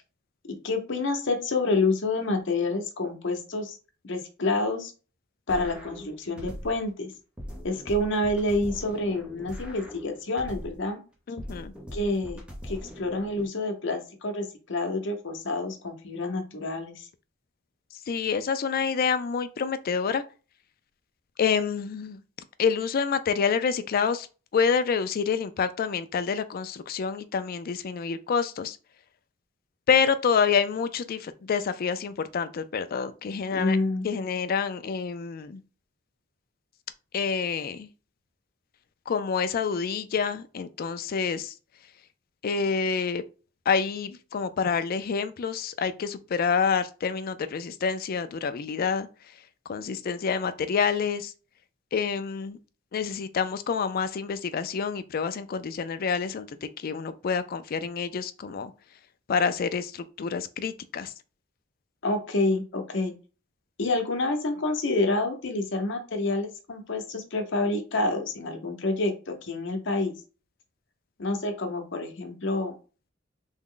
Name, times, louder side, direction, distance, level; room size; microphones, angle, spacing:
voice 1, 0.5-3.8 4.0-4.9 5.5-7.1 7.6-11.0 11.9-17.1 33.5-34.0 62.0-63.1 63.8-70.2 71.2-72.8, left 2 dB, 65° left, 0.8 m, -28 dB
sound 1, 5.5-6.9 7.4-10.9 11.4-13.5, equal, 5° right, 0.6 m, -41 dB
voice 2, 11.3-11.7 18.1-20.2 21.4-22.2 22.6-24.3 24.5-28.8 29.9-33.8 34.0-35.6 37.1-37.9 39.1-41.5 42.4-43.2 43.7-49.1 49.7-51.3 51.9-52.6 52.9-56.5 56.8-58.7 59.3-61.1, left 6 dB, 50° left, 0.4 m, -27 dB
3.5 x 2.1 x 3.7 m
head